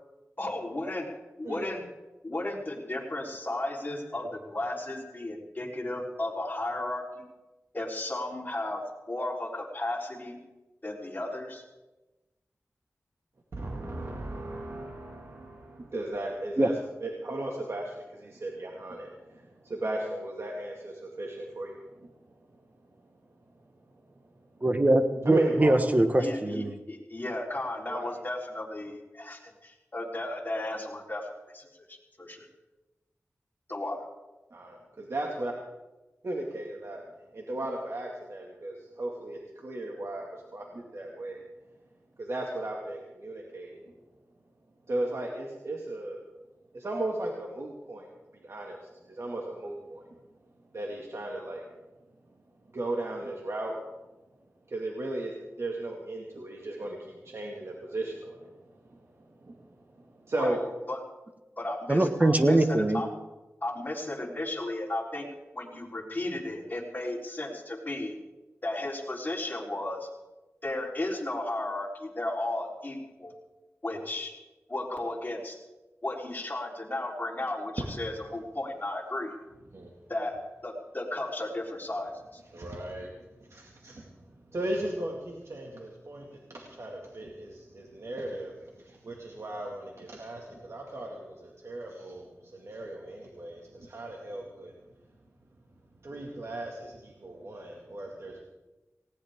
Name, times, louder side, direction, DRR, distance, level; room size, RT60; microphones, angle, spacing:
voice 1, 0.4-1.1 1.4-1.8 2.2-7.2 7.7-8.8 9.1-10.4 10.8-11.6 26.2-31.3 31.5-32.4 33.7-34.1 60.4-60.5 60.9-61.0 61.6-62.6 62.9-63.1 63.6-65.3 65.5-68.2 68.6-70.1 70.6-73.3 73.8-74.3 74.7-75.6 76.0-77.7 78.0-79.3 80.1-82.4, left 1 dB, 35° left, -1 dB, 3.9 m, -34 dB
voice 2, 13.5-16.7 17.0-24.6 25.2-25.8 27.9-28.0 34.5-35.5 36.2-37.0 37.3-41.4 42.2-43.9 44.9-46.2 46.7-50.2 50.6-51.6 52.3-52.4 52.6-53.8 54.7-60.6 79.7-79.9 82.4-94.8 96.0-98.4, right 1 dB, 60° right, 0 dB, 2.2 m, -37 dB
voice 3, 24.6-26.8 61.9-63.0, right 1 dB, 30° right, 7 dB, 1.6 m, -23 dB
19.0 x 17.5 x 3.7 m, 1.1 s
wide cardioid pair, 60°, 5 cm